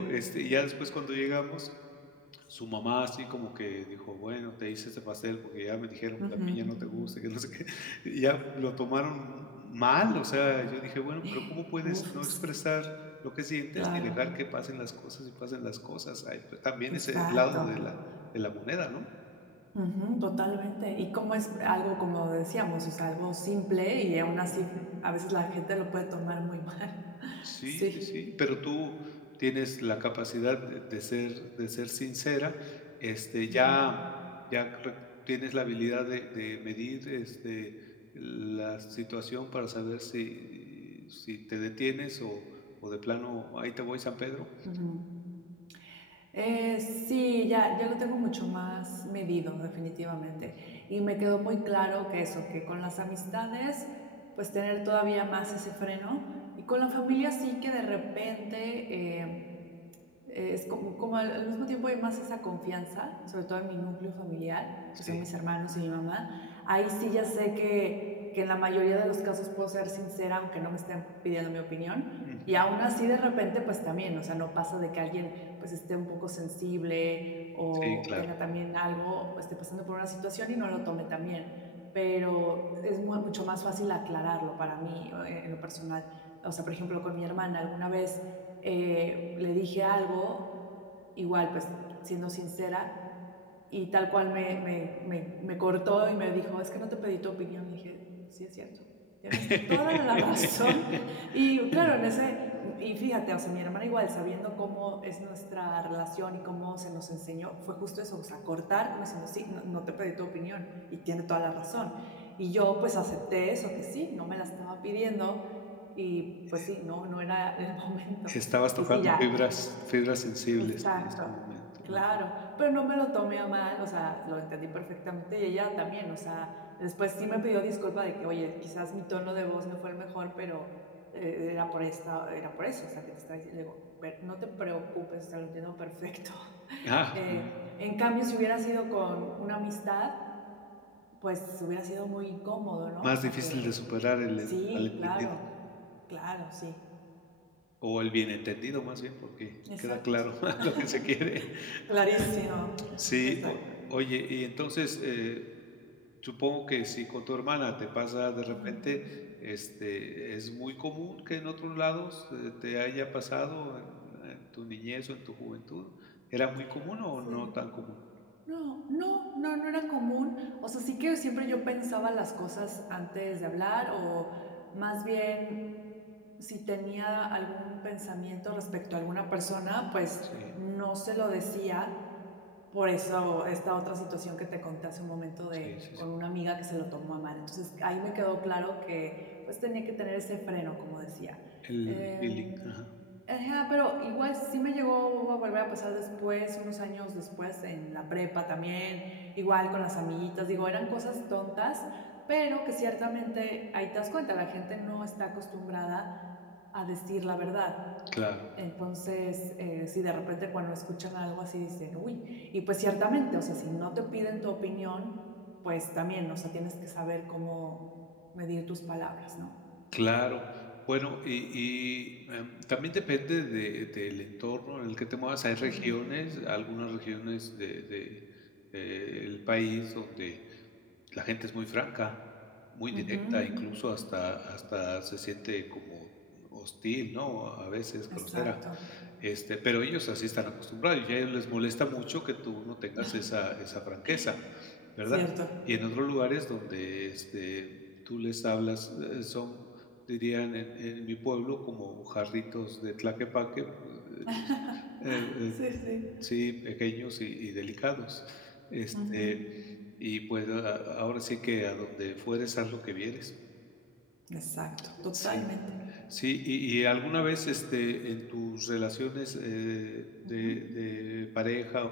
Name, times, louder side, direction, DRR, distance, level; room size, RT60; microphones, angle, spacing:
voice 1, 0.0-1.7 2.5-6.2 6.5-12.9 13.4-17.9 18.3-19.1 24.8-25.0 27.4-34.0 34.5-34.9 35.3-37.7 38.1-42.4 42.8-44.5 50.4-50.8 65.1-65.3 72.2-72.4 77.8-78.3 99.3-101.0 101.3-101.4 101.7-102.0 118.3-122.0 136.8-137.5 143.0-145.4 147.8-152.3 153.0-153.6 153.9-155.4 156.2-168.0 180.3-180.5 185.6-186.0 191.6-192.9 208.1-208.5 219.9-228.2 228.7-230.6 231.1-232.1 232.7-236.1 236.4-245.2 245.7-249.8 250.1-254.4 255.0-255.5 256.2-259.4 260.0-263.3 265.1-265.4 265.9-271.9, left 3 dB, 40° left, 8 dB, 0.7 m, -34 dB
voice 2, 6.2-6.6 11.2-11.5 11.8-12.1 13.8-14.2 17.1-17.7 19.7-26.9 27.2-27.5 27.8-28.0 33.5-33.8 44.6-45.0 45.8-53.8 54.4-56.2 56.7-59.4 60.3-64.7 65.0-67.9 68.3-72.1 72.5-75.3 75.6-77.2 77.5-79.4 79.7-81.4 81.9-86.0 86.4-88.1 88.6-90.4 91.2-91.6 92.1-92.9 93.7-98.0 98.4-98.7 99.2-99.4 99.7-100.8 101.3-110.6 111.1-111.9 112.4-115.4 116.0-116.3 116.5-118.3 118.8-119.2 120.8-121.3 121.8-122.3 122.6-126.5 126.8-130.6 131.1-133.0 133.3-133.7 134.0-137.4 137.8-140.1 141.2-143.7 144.5-145.4 146.1-146.7 149.6-150.0 150.6-150.7 151.9-152.7 153.2-153.5 158.5-158.8 167.2-167.5 168.5-174.3 174.7-175.6 176.5-178.6 178.9-180.1 180.6-181.9 182.7-185.7 186.0-189.1 189.5-191.3 191.9-192.5 193.3-201.8 202.3-206.1 206.7-207.7 208.6-215.1 215.6-217.8 218.3-219.5 225.6-225.9 232.9-233.4 238.1-238.8 242.9-243.2 244.0-244.2 245.1-245.5 254.2-254.8 255.0-255.3 255.6-256.0 258.9-259.3 264.3-265.7 270.2-270.6, right 2 dB, 60° right, 3 dB, 1.3 m, -32 dB
30.0 x 17.0 x 2.5 m, 3.0 s
head